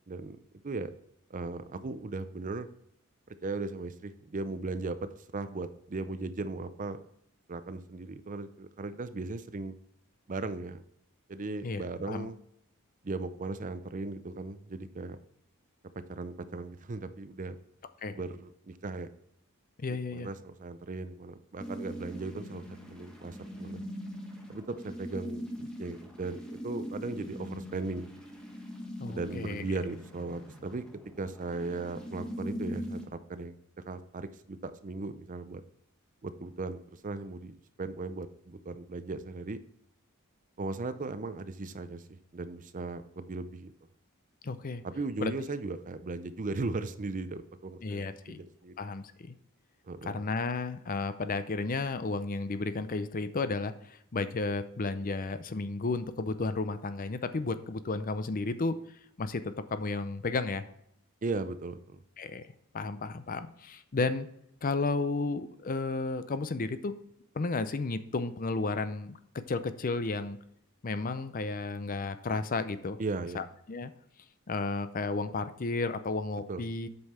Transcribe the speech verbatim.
Dan itu ya, eee, aku udah bener-bener percaya deh sama istri, dia mau belanja apa terserah, buat dia mau jajan mau apa, silakan sendiri. Itu kan karena kita biasanya sering bareng ya, jadi Iya, bareng, paham. dia mau ke mana saya anterin gitu kan, jadi kayak kayak pacaran-pacaran gitu tapi udah Oke. bernikah ya. Iya Dia ke iya iya. mana selalu saya anterin, ke mana bahkan nggak belanja itu selalu saya temenin ke pasar ke mana, tapi tetap saya pegang duitnya gitu dan itu kadang jadi overspending dan Oke. berlebihan gitu selalu habis. Tapi ketika saya melakukan itu ya, saya terapkan ya, kita tarik sejuta seminggu misalnya buat buat kebutuhan, terserah nih mau di-spend pokoknya buat kebutuhan belanja sehari-hari, kalau nggak salah tuh emang ada sisanya sih dan bisa lebih-lebih gitu. Oke, Tapi ujung-ujungnya berarti saya juga kayak belanja juga di luar sendiri tuh pakai uang saya, Iya sih, jajan sendiri. paham sih. Heeh. Karena, eee, pada akhirnya uang yang diberikan ke istri itu adalah budget belanja seminggu untuk kebutuhan rumah tangganya, tapi buat kebutuhan kamu sendiri tuh masih tetap kamu yang pegang ya? Iya, betul betul. Oke, paham paham paham. Dan kalau, eee, kamu sendiri tuh pernah nggak sih ngitung pengeluaran kecil-kecil yang memang kayak nggak kerasa gitu? Iya iya. Misalnya, eee, kayak uang parkir atau uang Betul. ngopi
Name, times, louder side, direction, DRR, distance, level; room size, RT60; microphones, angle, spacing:
voice 1, 0.1-0.4 0.6-0.9 1.3-2.7 3.3-7.0 7.5-9.7 10.3-10.8 11.3-12.4 13.0-15.2 16.1-17.6 18.1-19.1 20.1-23.8 24.5-28.1 29.1-30.8 31.2-33.0 33.3-33.6 33.9-35.6 36.2-39.6 40.6-42.0 42.3-43.7 44.8-48.8 49.8-50.3 61.2-62.0 73.0-73.4 76.5-76.6, right 3 dB, 35° right, 12 dB, 0.5 m, -37 dB
voice 2, 19.8-20.3 29.0-29.6 44.4-44.8 45.2-45.3 47.8-48.4 48.8-49.3 50.0-58.8 59.2-60.7 62.2-62.4 62.7-64.3 64.6-66.9 67.3-69.2 69.5-70.4 70.8-73.0 73.3-73.9 74.5-76.9, left 3 dB, 40° left, 11 dB, 0.5 m, -33 dB
sound 1, 21.6-33.0, equal, 5° left, 1.4 m, -42 dB
8.0 x 5.5 x 4.2 m, 0.70 s
head